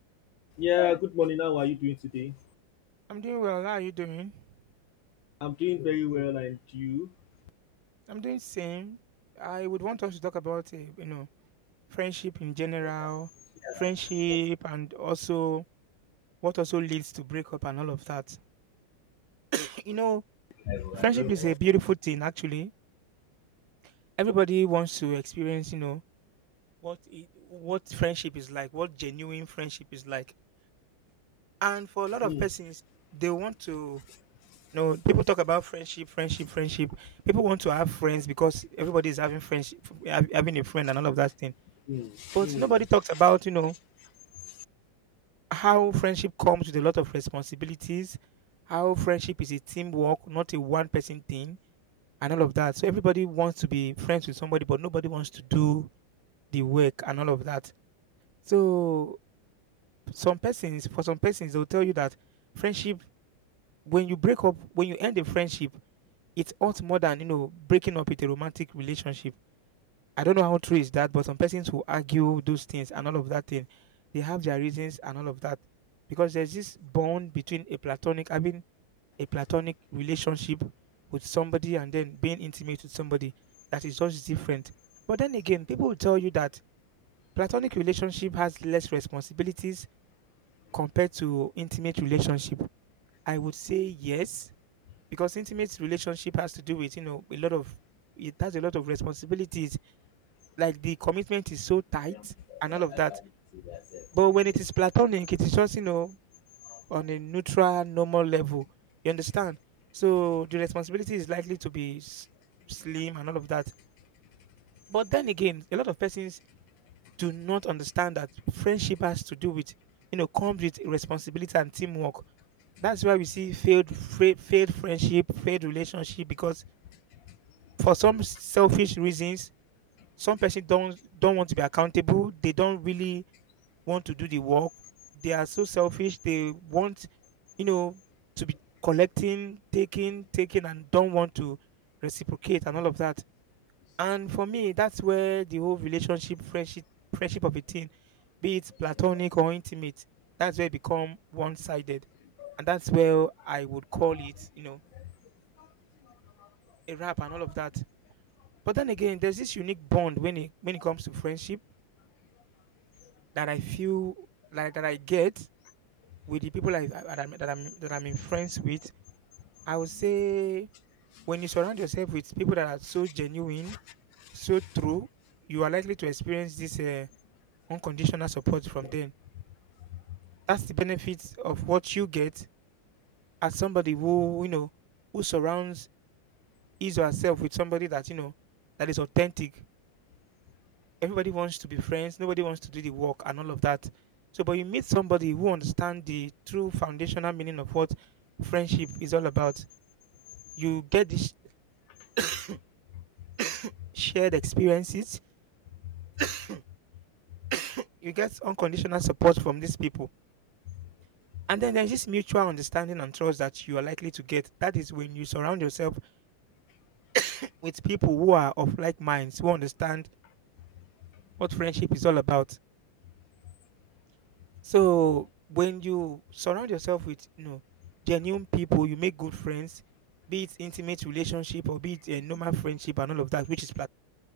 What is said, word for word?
Yeah, good morning. How are you doing today? I'm doing well. How are you doing? I'm doing very well, and you? I'm doing same. I would want us to talk about, uh, you know, friendship in general, friendship, and also what also leads to breakup and all of that. You know, friendship is a beautiful thing. Actually, everybody wants to experience, you know, what it, what friendship is like, what genuine friendship is like. And for a lot of Hmm. persons, they want to No, people talk about friendship, friendship, friendship. People want to have friends because everybody is having friendship, hav- having a friend and all of that thing. Hmm. But Hmm. nobody talks about, you know, how friendship comes with a lot of responsibilities, how friendship is a teamwork, not a one person thing, and all of that. So everybody wants to be friends with somebody, but nobody wants to do the work and all of that. So some persons, for some persons, they'll tell you that friendship, when you break up, when you end a friendship, it's ought more than you know breaking up with a romantic relationship. I don't know how true is that, but some persons who argue those things and all of that thing, they have their reasons and all of that. Because there's this bond between a platonic having a platonic relationship with somebody and then being intimate with somebody that is just different. But then again, people will tell you that platonic relationship has less responsibilities compared to intimate relationship. I would say yes, because intimate relationship has to do with you know a lot of it has a lot of responsibilities, like the commitment is so tight and all of that. But when it is platonic, it is just you know on a neutral normal level, you understand. So the responsibility is likely to be s- slim and all of that. But then again, a lot of persons do not understand that friendship has to do with you know comes with responsibility and teamwork. That's why we see failed fra- failed friendship, failed relationship, because for some selfish reasons, some person don't don't want to be accountable. They don't really want to do the work. They are so selfish. They want, you know, to be collecting, taking, taking, and don't want to reciprocate and all of that. And for me, that's where the whole relationship, friendship, friendship of a teen, be it platonic or intimate, that's where it become one-sided, and that's where I would call it, you know, a wrap and all of that. But then again, there's this unique bond when it when it comes to friendship that I feel like that I get with the people I, that I'm that I'm that I'm in friends with. I would say when you surround yourself with people that are so genuine, so true, you are likely to experience this uh, unconditional support from them. That's the benefits of what you get as somebody who you know who surrounds his or herself with somebody that you know that is authentic. Everybody wants to be friends. Nobody wants to do the work and all of that. So, but you meet somebody who understands the true foundational meaning of what friendship is all about. You get this shared experiences. You get unconditional support from these people, and then there's this mutual understanding and trust that you are likely to get. That is when you surround yourself with people who are of like minds, who understand what friendship is all about. So when you surround yourself with you know genuine people, you make good friends, be it intimate relationship or be it a normal friendship and all of that, which is platonic.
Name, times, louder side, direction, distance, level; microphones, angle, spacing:
voice 1, 0.6-2.4 5.4-7.1 12.8-13.1 13.6-13.9 14.3-14.4 20.7-21.5 32.2-32.5 34.1-34.2 34.5-34.6 41.9-42.7 44.5-44.6 102.1-102.2 102.5-103.2 103.5-104.1 106.7-106.8 122.8-122.9 127.3-127.4 152.4-152.6 153.9-154.0 154.9-155.1 155.6-155.7 156.0-156.1 156.4-156.5 157.3-157.4 169.9-170.0 171.1-171.6 173.6-173.8 174.2-174.5 178.8-178.9 179.9-180.0, left 12 dB, 70° left, 1.4 m, -32 dB
voice 2, 3.1-4.3 8.1-9.0 9.4-11.3 11.9-13.3 13.7-15.6 16.4-18.4 19.5-20.2 20.9-22.7 24.2-26.0 26.8-30.2 31.6-32.7 33.1-34.0 34.7-41.5 42.3-43.7 45.5-48.2 48.7-51.6 52.2-55.9 56.5-57.6 58.5-59.2 60.1-62.1 62.5-63.0 63.9-65.7 66.4-69.3 70.2-73.7 74.1-75.6 76.1-78.6 79.3-80.7 81.1-83.3 83.7-84.6 85.1-86.5 87.4-89.9 90.7-92.7 93.3-94.5 95.1-97.7 98.2-99.8 100.6-102.3 102.6-103.1 104.1-106.2 106.9-108.6 109.0-109.6 109.9-112.2 112.7-113.6 114.9-116.4 117.2-119.6 120.1-122.2 122.8-126.6 127.8-129.5 130.2-133.2 133.9-134.7 135.2-137.1 137.6-138.0 138.4-138.5 138.8-141.6 142.0-143.1 144.0-146.8 147.1-147.9 148.4-149.9 150.4-152.0 152.6-154.8 156.9-157.8 158.7-161.6 163.4-164.3 164.5-165.5 166.3-168.9 169.7-170.7 171.3-173.8 174.3-175.1 175.5-177.1 177.7-179.1 180.5-182.4 183.4-184.7 185.1-185.9 186.8-188.3 188.8-189.5 191.0-193.8 194.3-197.9 198.4-199.6 200.6-201.3 202.2-202.6 203.4-205.2 206.2-206.6 207.5-210.1 211.5-216.0 217.1-220.0 221.4-222.4 224.6-227.6 228.1-229.7 230.3-233.9, right 11 dB, 65° right, 1.6 m, -28 dB
omnidirectional pair, 2.3 m